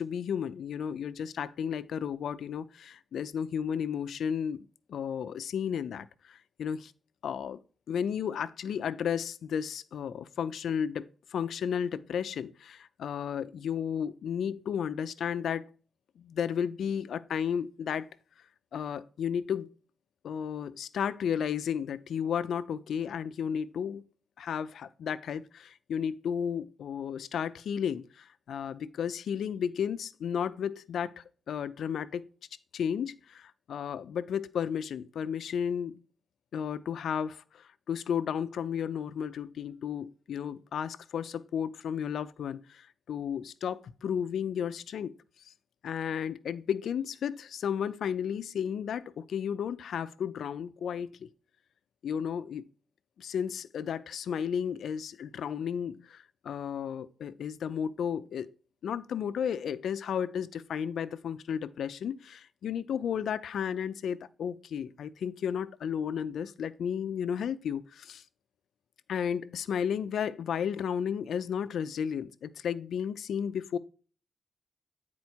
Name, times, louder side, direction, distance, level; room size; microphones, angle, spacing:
voice 1, 0.0-6.9 7.2-7.6 7.9-15.7 16.2-18.1 18.7-19.7 20.2-24.0 24.4-32.3 32.7-36.0 36.5-45.1 45.5-45.6 45.8-51.3 52.0-52.6 53.2-58.5 58.8-68.2 69.1-73.8, left 8 dB, 75° left, 0.5 m, -33 dB
9.6 x 4.4 x 4.5 m
wide cardioid pair, 170°, 0 cm